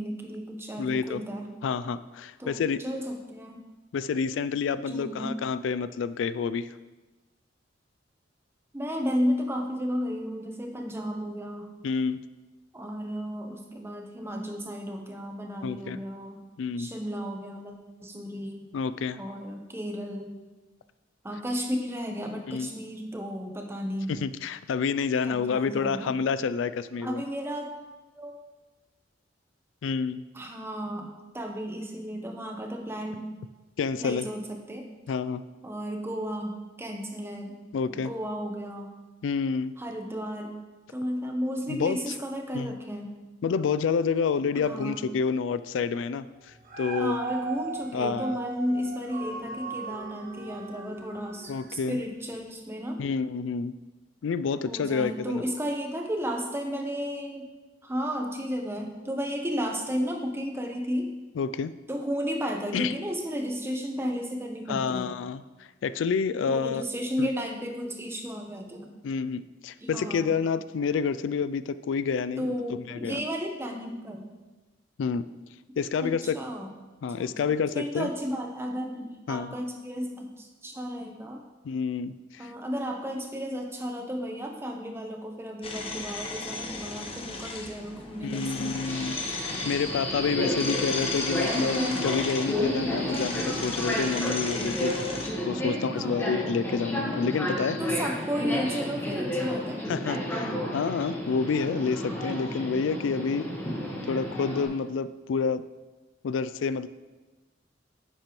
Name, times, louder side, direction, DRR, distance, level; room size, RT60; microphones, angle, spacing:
voice 1, 0.0-1.5 2.4-3.6 4.9-5.4 8.7-11.7 12.7-16.4 16.8-17.7 18.0-18.6 19.2-20.3 21.2-24.1 25.3-26.1 27.0-27.7 28.2-28.4 30.3-33.3 34.0-34.9 35.6-37.6 37.9-38.9 39.8-40.5 40.9-43.1 44.6-45.0 47.0-53.0 54.6-57.5 57.8-61.2 61.9-65.2 66.5-69.0 69.8-70.4 72.4-74.3 76.0-76.7 77.2-81.4 82.4-89.0 95.5-95.6 95.9-96.3 97.8-99.8, equal, 15° right, 2 dB, 0.9 m, -33 dB
voice 2, 0.8-1.2 1.6-2.8 3.9-6.7 11.8-12.2 15.6-16.0 16.6-16.9 18.7-19.2 22.5-22.7 24.1-27.2 29.8-30.2 33.8-34.3 35.1-35.4 37.7-38.1 39.2-39.7 41.7-42.2 42.5-42.7 43.4-47.2 47.9-48.2 51.5-52.0 53.0-53.7 54.2-55.4 61.4-61.7 62.7-62.9 64.7-65.4 65.8-66.8 67.2-67.3 69.0-72.5 72.9-73.2 75.0-75.2 75.8-76.4 77.0-78.1 79.3-79.5 81.6-82.5 88.2-89.2 89.6-94.9 95.4-97.9 99.9-103.5 104.0-105.6 106.2-106.9, left 5 dB, 85° left, 14 dB, 0.3 m, -28 dB
Dog, 46.5-51.8 52.3-52.4, right 4 dB, 50° right, 1.4 m, -38 dB
sound 1, 85.6-95.3, left 3 dB, 30° left, 0.8 m, -36 dB
Subway metro underground, 88.9-104.6, left 1 dB, 10° left, 1.5 m, -31 dB
10.0 x 7.4 x 3.1 m, 1.2 s
head